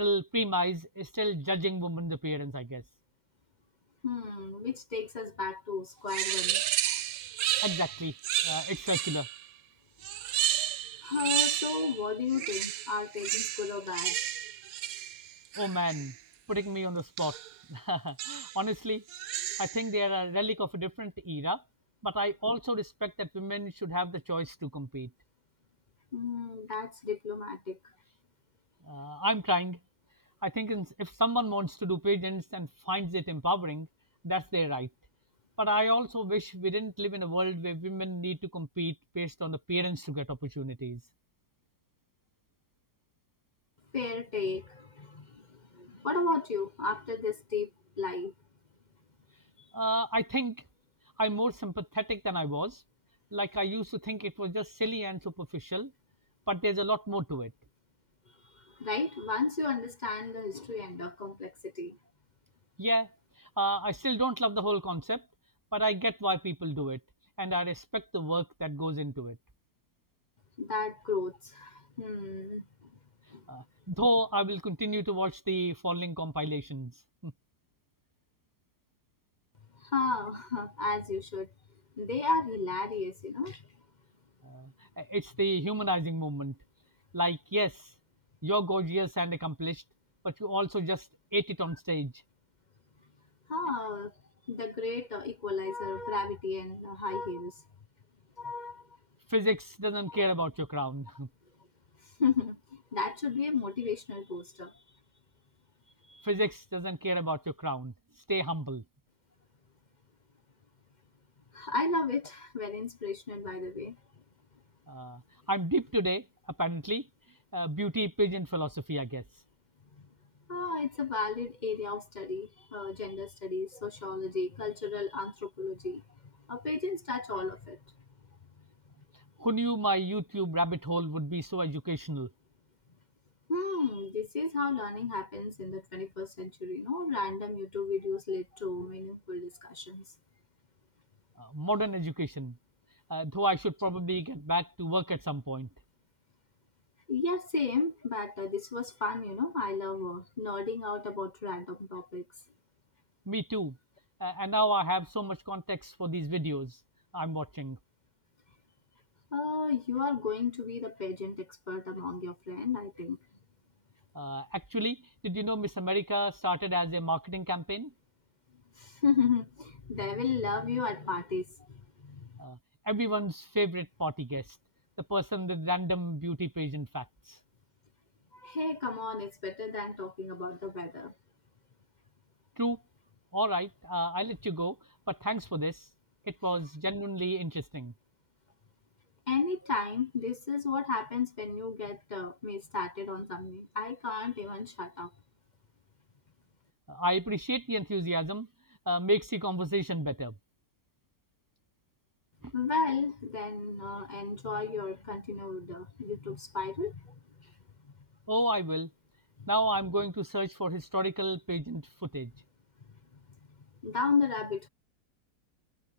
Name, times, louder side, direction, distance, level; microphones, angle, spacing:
voice 1, 0.0-2.8 7.6-8.1 8.4-9.3 15.6-16.1 16.5-17.4 17.7-19.0 19.6-21.6 22.0-25.1 28.9-29.8 30.4-33.9 34.2-34.9 35.6-41.0 49.7-50.6 51.2-52.8 53.3-55.9 56.5-57.5 62.8-63.1 63.6-65.2 65.7-67.0 67.4-69.4 73.5-76.9 77.2-77.3 84.4-84.7 85.0-86.5 87.1-87.8 88.4-89.8 90.2-91.1 91.3-92.1 99.3-101.3 106.2-107.9 108.3-108.8 114.9-115.2 115.5-116.2 116.6-117.1 117.5-119.2 129.4-132.3 141.4-142.5 143.1-145.7 153.3-153.7 154.2-156.8 157.1-157.8 164.1-167.9 172.4-172.6 172.9-174.4 175.1-177.4 182.6-182.8 183.3-184.8 185.1-185.8 186.3-187.9 196.9-198.5 198.9-200.3 208.3-208.9 209.5-212.3, right 1 dB, 15° right, 0.7 m, -31 dB
voice 2, 4.0-6.6 7.5-7.6 11.0-14.2 26.1-27.8 43.9-47.7 48.0-48.3 58.6-62.0 70.6-72.9 73.3-73.4 79.8-81.5 82.0-83.6 93.5-94.1 94.5-97.5 98.4-98.8 100.1-100.2 102.2-104.7 106.1-106.3 111.5-114.0 120.5-126.0 126.5-127.8 133.5-140.0 147.1-152.2 159.3-163.2 168.8-171.5 172.0-172.3 178.3-181.1 189.3-195.1 202.5-207.0 209.4-209.5 213.8-214.7, left 4 dB, 30° left, 1.1 m, -33 dB
sound 1, 6.1-9.5 10.0-12.0 12.3-16.1 17.2-17.5 18.2-18.6 19.1-19.9, right 12 dB, 65° right, 1.0 m, -32 dB
omnidirectional pair, 1.8 m